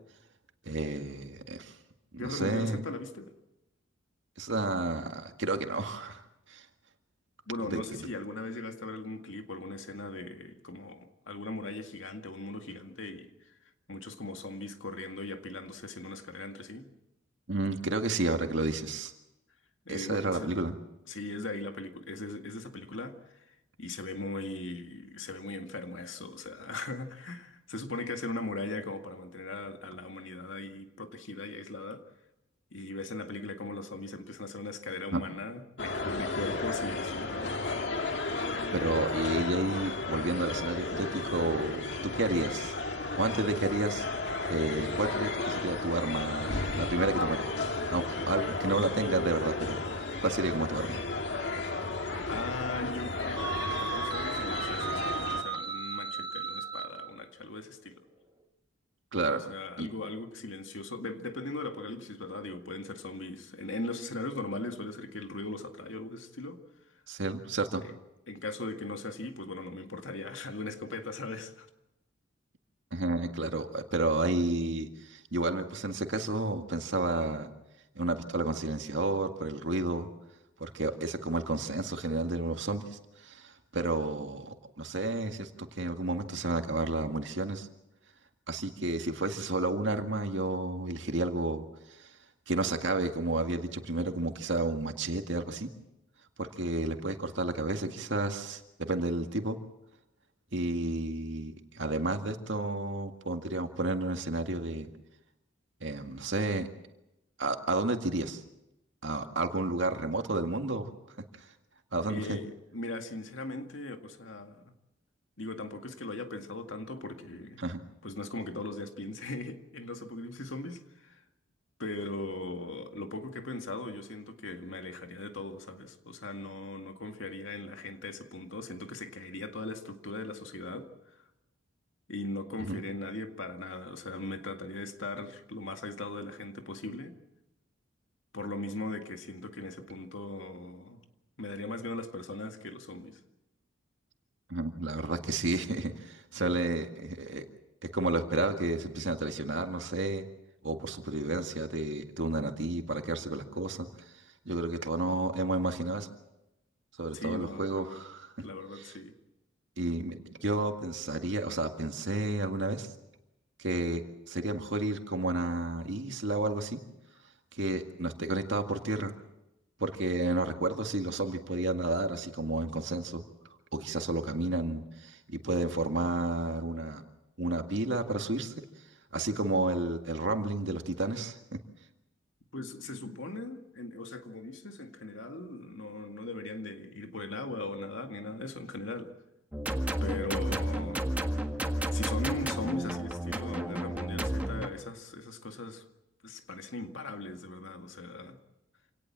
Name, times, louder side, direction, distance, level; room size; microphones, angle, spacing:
voice 1, 0.7-1.8 2.1-2.8 4.4-6.2 6.5-6.7 7.7-8.1 17.5-19.1 19.9-20.7 35.1-35.2 38.7-42.7 43.2-44.1 44.5-47.5 47.9-49.8 50.2-51.0 59.1-59.4 59.8-59.9 67.1-67.8 72.9-77.5 78.0-80.1 80.6-87.7 88.5-91.6 92.0-92.1 92.5-95.7 96.4-99.6 100.5-104.9 105.8-106.7 107.4-108.4 109.0-110.9 111.9-112.4 117.6-117.8 132.6-132.8 144.5-147.5 147.8-150.2 150.6-153.9 154.5-156.1 157.0-158.3 159.8-162.9 163.6-166.8 167.5-169.1 169.8-173.2 173.7-177.0 177.4-178.6 179.1-181.6, right 2 dB, 75° right, 1.9 m, -31 dB
voice 2, 2.2-3.3 7.5-13.3 13.9-16.9 19.9-20.5 21.1-23.2 23.8-32.0 32.7-37.8 52.3-58.1 59.3-66.6 67.8-67.9 68.3-71.7 112.1-114.7 115.4-117.6 118.0-121.2 121.8-130.9 132.1-137.1 138.3-141.0 141.4-143.2 157.1-158.0 158.4-159.1 182.5-189.2 190.0-191.0 191.9-195.8 196.2-198.4, left 2 dB, 85° left, 2.1 m, -39 dB
sound 1, 35.8-55.4, left 3 dB, 65° left, 2.0 m, -33 dB
sound 2, 53.4-57.1, right 5 dB, 25° right, 2.3 m, -35 dB
sound 3, 189.5-194.7, right 1 dB, 10° right, 1.7 m, -32 dB
27.0 x 18.0 x 7.5 m
head